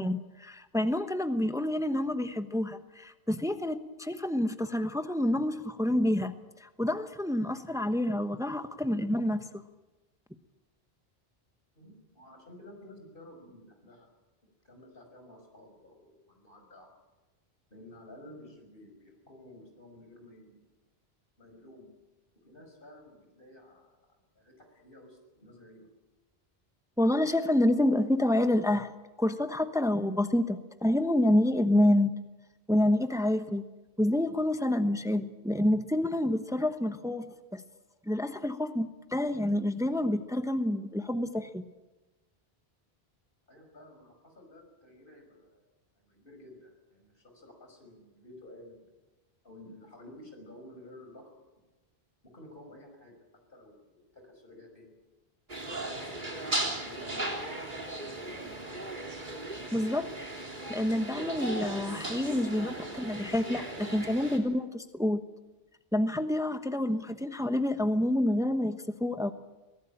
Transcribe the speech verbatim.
إمم. مع إنهم كانوا بيقولوا يعني إن هُم بيحبوها، بس هي كانت شايفة إن في تصرفاتهم إنهم مش فخورين بيها، وده أصلًا أثّر عليها ووجعها أكتر من الإدمان نفسه. ما هو علشان كده في ناس بتهرب من أهلها وبتكمّل تعافيها مع أصحاب أو مجموعات دعم، لإن على الأقل مش بي بيحكموا باسمهم من غير ما ي ما يلوموا، وفي ناس فعلًا بتلاقي ع عيلتها حقيقة وسط ناس غريبة. والله أنا شايفة إن لازم يبقى في توعية للأهل، كورسات حتى لو بسيطة تفهمهم يعني إيه إدمان، ويعني إيه تعافي، وإزاي يكونوا سند مش عبء، لإن كتير منهم بيتصرف من خوف، بس للأسف الخوف ده يعني مش دايمًا بيترجم لحب صحي. أيوه فعلًا، ولو حصل ده التغيير هيبقى هيبقى كبير جدًا، لإن الشخص لو حس إن بيته آمن أو إن اللي حواليه بيشجعوه من غير ضغط، ممكن يقاوم أي حاجة حتى لو انتكس ورجع تاني. بالضبط، لإن الدعم الحقيقي مش بيبان وقت النجاحات لأ، لكن كمان بيبان وقت السقوط، لمّا حد يقع كده والمحيطين حواليه بيقوموه من غير ما يكسفوه أو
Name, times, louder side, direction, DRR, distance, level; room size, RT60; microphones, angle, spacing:
voice 1, 0.0-6.3 6.6-9.4 27.0-28.9 29.2-32.1 32.7-33.6 34.0-37.6 38.1-41.6 59.7-60.1 60.7-65.2 65.9-69.3, left 1 dB, 5° right, 9 dB, 1.0 m, -28 dB
voice 2, 11.8-14.1 14.6-16.9 17.7-20.7 21.4-21.9 22.4-24.1 24.3-25.9 43.5-45.7 46.0-48.8 49.4-51.3 52.2-53.1 53.5-55.0 55.6-57.7 58.2-58.9, left 1 dB, 60° left, 3 dB, 6.1 m, -52 dB
sound 1, 55.5-64.4, right 1 dB, 50° right, 3.8 m, -37 dB
23.5 x 17.0 x 8.8 m, 1.1 s
omnidirectional pair, 1.1 m